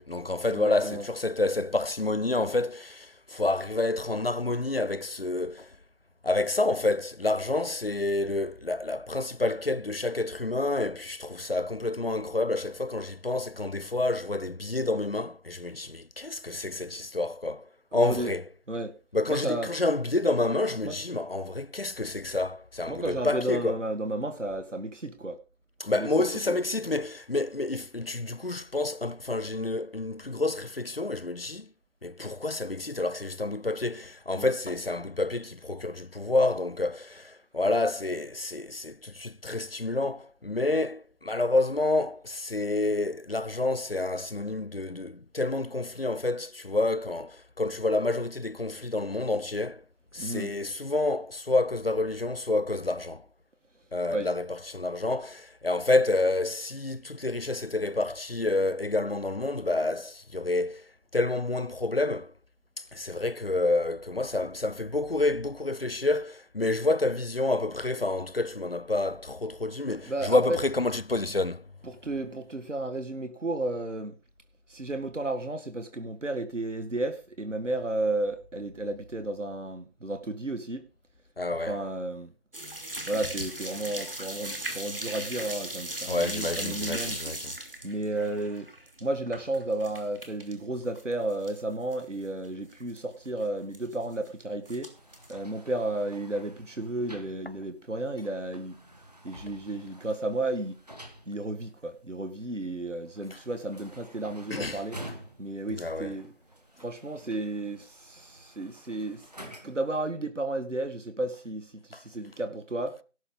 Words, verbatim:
Donc en fait, voilà, c'est toujours cette, cette parcimonie, en fait. Faut arriver à être en harmonie avec ce... avec ça, en fait. L'argent, c'est le, la, la principale quête de chaque être humain, et puis je trouve ça complètement incroyable à chaque fois quand j'y pense, et quand des fois je vois des billets dans mes mains, et je me dis, mais qu'est-ce que c'est que cette histoire, quoi? En ouais, vrai. Ouais. Bah, quand, moi, quand j'ai un billet dans ma main, je me ouais. dis, bah, en vrai, qu'est-ce que c'est que ça? C'est un moi, bout de papier, dans, quoi. Dans ma, dans ma main, ça, ça m'excite, quoi. Bah, moi aussi, ça m'excite, mais, mais, mais tu, du coup, je pense, enfin, j'ai une, une plus grosse réflexion, et je me dis, mais pourquoi ça m'excite alors que c'est juste un bout de papier? En fait, c'est, c'est un bout de papier qui procure du pouvoir, donc euh, voilà, c'est, c'est, c'est tout de suite très stimulant. Mais malheureusement, c'est, l'argent, c'est un synonyme de, de tellement de conflits, en fait. Tu vois, quand, quand tu vois la majorité des conflits dans le monde entier, c'est mmh. souvent soit à cause de la religion, soit à cause de l'argent, euh, oui. de la répartition de l'argent. Et en fait, euh, si toutes les richesses étaient réparties euh, également dans le monde, bah, il y aurait tellement moins de problèmes. C'est vrai que, que moi, ça, ça me fait beaucoup, ré, beaucoup réfléchir, mais je vois ta vision à peu près, enfin en tout cas tu m'en as pas trop trop dit, mais bah, je vois à peu fait, près comment tu te positionnes. Pour te, pour te faire un résumé court, euh, si j'aime autant l'argent, c'est parce que mon père était S D F et ma mère, euh, elle, elle habitait dans un, dans un taudis aussi. Ah ouais. Enfin, euh, voilà, c'est, c'est, vraiment, c'est, vraiment, c'est vraiment dur à dire. Hein, comme, comme ouais, j'imagine, j'imagine. Mais... Euh, moi, j'ai de la chance d'avoir fait des grosses affaires euh, récemment et euh, j'ai pu sortir euh, mes deux parents de la précarité. Euh, mon père, euh, il avait plus de cheveux, il avait, il avait plus rien. Il a, il, et j'ai, j'ai, grâce à moi, il, il revit quoi. Il revit et euh, ça, tu vois, ça me donne presque les larmes aux yeux d'en parler. Mais oui, ah ouais. franchement, c'est, c'est, c'est, c'est, d'avoir eu des parents S D F. Je sais pas si, si, si c'est le cas pour toi.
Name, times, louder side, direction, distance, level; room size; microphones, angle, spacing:
voice 1, 0.0-5.7 6.2-18.4 19.1-23.8 25.8-31.7 32.0-49.8 50.1-53.3 53.9-60.9 61.1-62.3 62.8-71.7 81.4-81.8 86.1-87.5 103.3-103.4 104.5-104.8 105.7-106.2 111.9-112.0, left 2 dB, 50° left, 0.5 m, -29 dB
voice 2, 0.5-1.0 18.1-18.3 18.7-18.9 19.3-19.7 20.8-20.9 22.9-25.4 25.9-26.1 26.5-26.6 34.3-34.5 50.2-50.5 54.1-54.3 70.1-70.6 71.8-74.1 74.7-80.8 81.7-82.3 83.1-87.2 87.8-88.7 89.0-94.9 95.3-98.8 99.2-100.8 101.3-105.0 105.4-106.3 106.8-113.0, right 2 dB, 75° right, 2.0 m, -33 dB
sound 1, 82.5-90.5 90.8-91.6 91.9-92.0 92.4-92.5 92.7-93.0 93.7-94.3 94.7-95.3, right 1 dB, 50° right, 3.0 m, -37 dB
sound 2, 94.9-110.0, right 1 dB, 35° right, 1.9 m, -50 dB
17.0 x 6.6 x 5.4 m
figure-of-eight pair, 175°, 37 cm